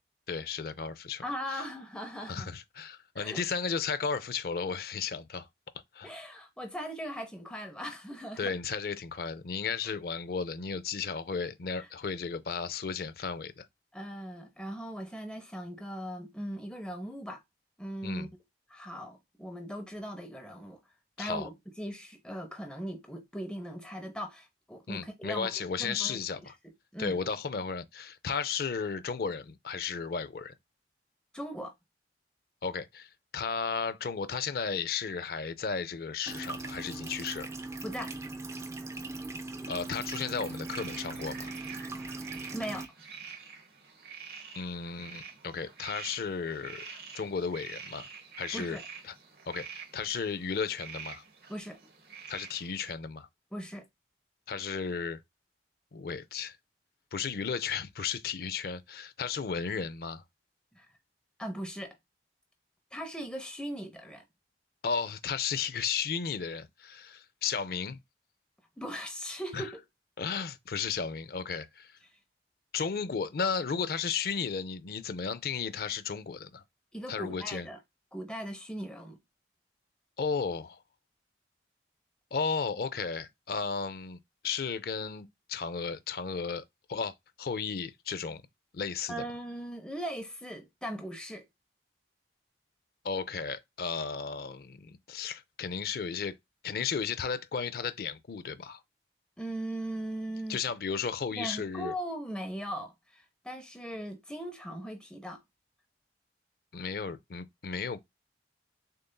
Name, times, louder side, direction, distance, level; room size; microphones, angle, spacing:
voice 1, 0.3-1.7 2.3-5.5 5.9-6.1 8.4-13.7 18.0-18.3 21.2-21.5 24.9-26.5 27.0-30.5 32.6-37.5 39.7-41.5 44.6-46.9 47.1-48.1 48.4-48.8 49.0-49.1 49.5-51.2 52.3-53.3 54.5-55.2 55.9-56.6 57.1-60.2 64.8-68.0 69.5-69.7 70.2-71.9 72.7-76.6 77.1-77.7 80.2-80.8 82.3-84.2 84.4-86.6 86.9-88.4 88.7-89.2 93.0-96.4 96.6-98.8 100.5-101.9 106.7-108.0, left 5 dB, 55° left, 0.4 m, -34 dB
voice 2, 1.2-2.5 3.2-3.4 6.0-8.5 11.8-11.9 13.9-17.4 17.8-18.3 18.7-20.8 21.2-25.5 25.8-27.2 31.3-31.7 37.8-38.1 42.5-42.9 48.5-48.8 51.5-51.8 53.5-53.9 60.7-60.9 61.4-62.0 62.9-64.2 68.8-69.8 76.9-77.8 78.1-79.2 89.1-91.5 99.4-100.6 101.3-105.4, equal, 5° left, 0.8 m, -39 dB
sound 1, 36.3-42.9, right 2 dB, 15° right, 0.4 m, -40 dB
sound 2, 40.2-52.9, right 6 dB, 60° right, 1.2 m, -47 dB
6.5 x 2.6 x 2.3 m
head